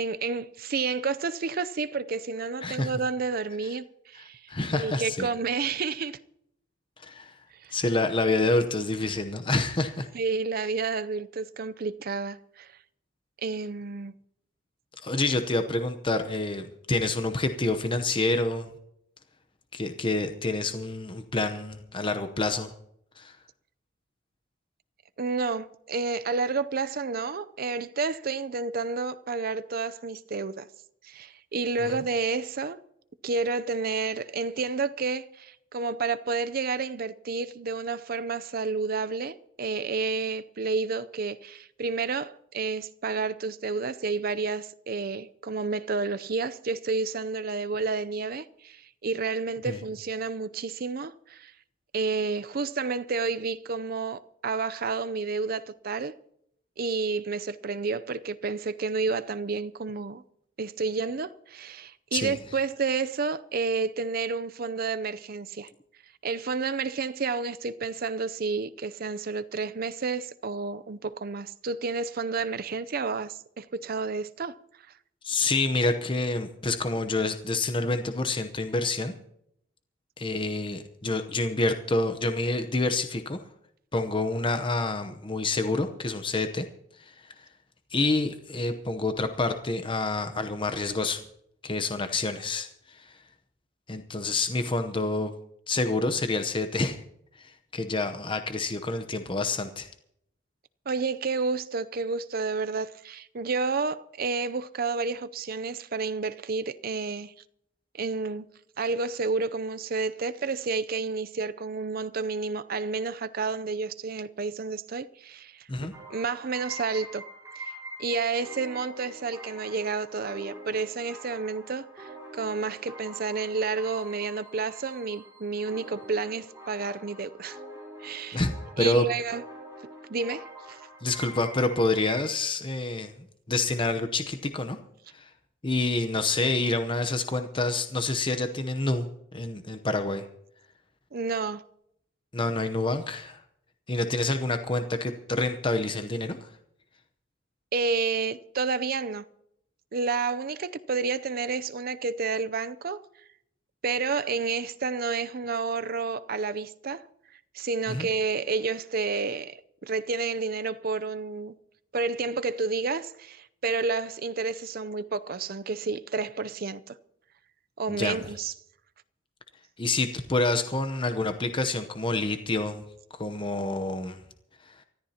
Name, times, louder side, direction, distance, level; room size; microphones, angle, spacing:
voice 1, 0.0-4.4 4.7-6.2 7.6-7.7 10.1-12.7 13.4-14.1 25.2-30.7 31.0-32.8 33.2-51.5 51.9-56.1 56.8-60.2 60.6-65.7 66.2-74.6 100.9-107.3 108.0-108.5 108.8-115.7 116.1-117.2 117.6-117.7 118.0-127.6 128.0-128.4 128.8-129.4 130.1-130.9 141.1-141.6 147.7-149.3 149.9-153.0 153.8-157.1 157.5-161.6 161.9-167.0 167.8-168.5, right 4 dB, 50° right, 0.6 m, -30 dB
voice 2, 2.6-2.9 4.5-5.3 7.0-7.4 7.7-10.1 15.0-18.7 19.7-22.7 23.2-23.4 31.8-32.0 49.7-49.8 62.1-62.4 75.2-79.1 80.2-83.4 83.9-86.6 87.0-87.3 87.9-91.2 91.6-93.2 93.9-95.3 95.7-97.0 97.4-99.9 115.7-115.9 128.3-129.1 131.0-133.1 133.5-134.8 135.1-135.3 135.6-140.2 142.3-143.4 143.9-146.5 157.9-158.1 167.9-168.2 169.8-172.8 173.2-174.2 174.7-174.8, left 2 dB, 25° left, 0.8 m, -28 dB
sound 1, 115.9-132.2, right 1 dB, 15° right, 6.2 m, -45 dB
24.5 x 14.0 x 2.9 m
head